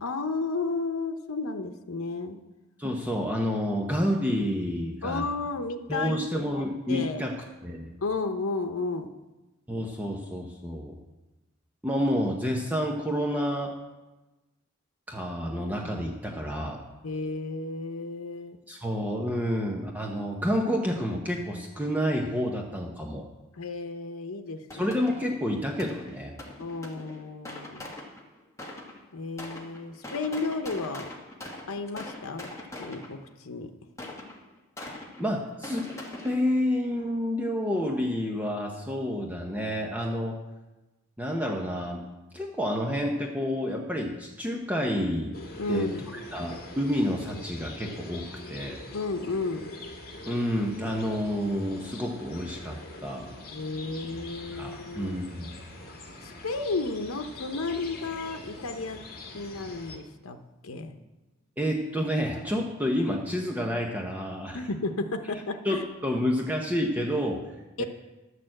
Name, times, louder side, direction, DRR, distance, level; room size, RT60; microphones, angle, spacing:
voice 1, 0.0-2.4 5.0-7.3 8.0-9.1 17.0-18.6 23.5-25.0 26.6-27.9 29.1-31.1 31.7-32.5 32.8-33.7 45.6-46.0 48.9-49.7 53.5-55.2 56.2-59.0 59.3-60.4 60.6-61.0 64.5-65.8 67.8-67.9, left 3 dB, 90° left, 6 dB, 0.8 m, -33 dB
voice 2, 2.8-5.2 5.9-7.3 7.6-7.9 9.7-11.0 11.8-13.7 15.1-16.8 18.7-23.2 24.7-26.3 34.8-35.9 36.2-40.4 41.2-42.0 42.3-45.4 45.7-45.9 46.3-48.8 50.3-53.3 54.0-54.1 54.5-55.5 61.6-64.7 65.6-67.4 67.8-67.9, equal, 10° right, 0 dB, 0.9 m, -29 dB
sound 1, 24.7-25.4 25.8-29.0 29.4-33.3 34.0-36.4, left 1 dB, 15° left, 1.4 m, -42 dB
sound 2, 45.3-60.0, left 2 dB, 45° left, 1.8 m, -44 dB
11.5 x 6.8 x 7.6 m, 1.1 s
head